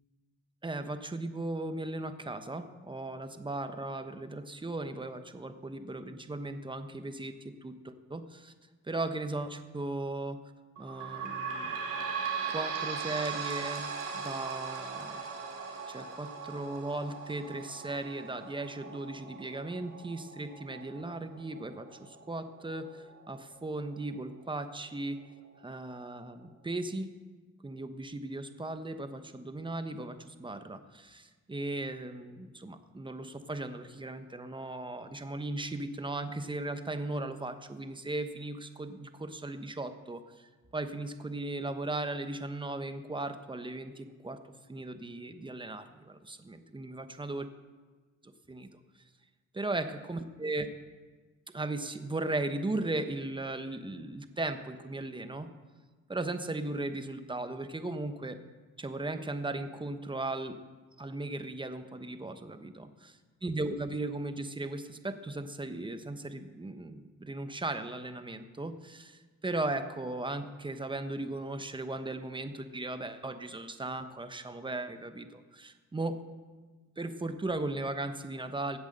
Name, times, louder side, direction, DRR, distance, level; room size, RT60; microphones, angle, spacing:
voice 1, 0.6-7.3 7.6-8.5 8.8-10.4 10.8-11.8 12.5-13.9 14.1-15.3 15.9-25.2 25.6-27.1 27.6-44.4 44.7-47.5 48.2-48.7 49.5-50.7 51.5-55.5 56.1-58.4 58.8-60.6 61.0-62.9 63.4-76.2 77.0-78.8, right 2 dB, 15° right, 9 dB, 1.1 m, -37 dB
sound 1, 10.8-23.9 24.5-24.6 24.9-25.0 25.8-25.9, right 5 dB, 85° right, 3.1 m, -39 dB
16.0 x 8.1 x 6.7 m, 1.4 s
cardioid pair, 90°, 30 cm